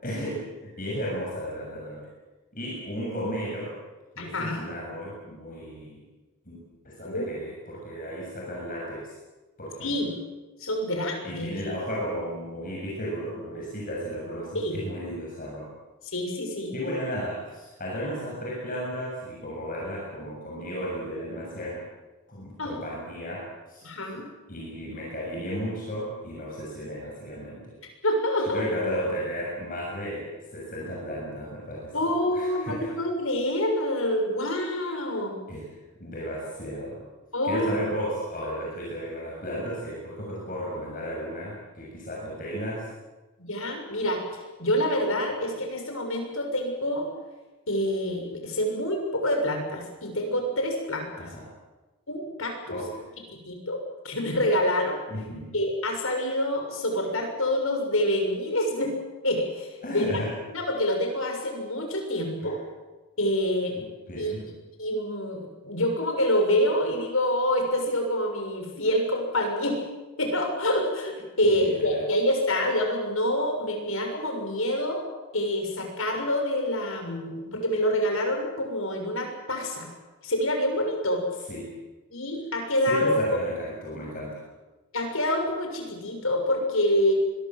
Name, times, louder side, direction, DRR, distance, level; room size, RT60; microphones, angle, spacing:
voice 1, 0.0-2.1 2.5-3.7 4.2-6.0 6.5-6.6 6.8-9.1 9.6-10.0 11.2-15.7 16.7-21.8 22.3-23.9 24.5-27.7 28.5-31.9 32.3-32.9 35.5-35.7 36.0-37.0 37.4-42.9 51.2-51.4 52.7-53.0 55.1-55.5 59.8-60.4 62.4-62.5 63.8-64.6 71.5-72.0 81.5-81.7 82.9-84.4, equal, 40° left, -4 dB, 7.2 m, -34 dB
voice 2, 4.2-4.6 7.0-7.3 9.8-10.1 10.6-11.5 14.5-14.8 16.1-16.8 22.6-22.8 23.8-24.3 28.0-28.7 31.9-35.4 37.3-37.7 43.4-47.1 47.7-51.1 52.1-52.8 53.4-53.8 54.0-55.0 55.5-59.0 59.2-60.1 60.5-62.6 63.2-63.8 64.2-64.3 64.8-69.8 70.2-75.0 75.3-79.9 80.2-81.2 82.1-83.4 84.9-87.1, left 1 dB, 65° left, 3 dB, 6.7 m, -27 dB
25.5 x 22.0 x 7.7 m, 1.2 s
head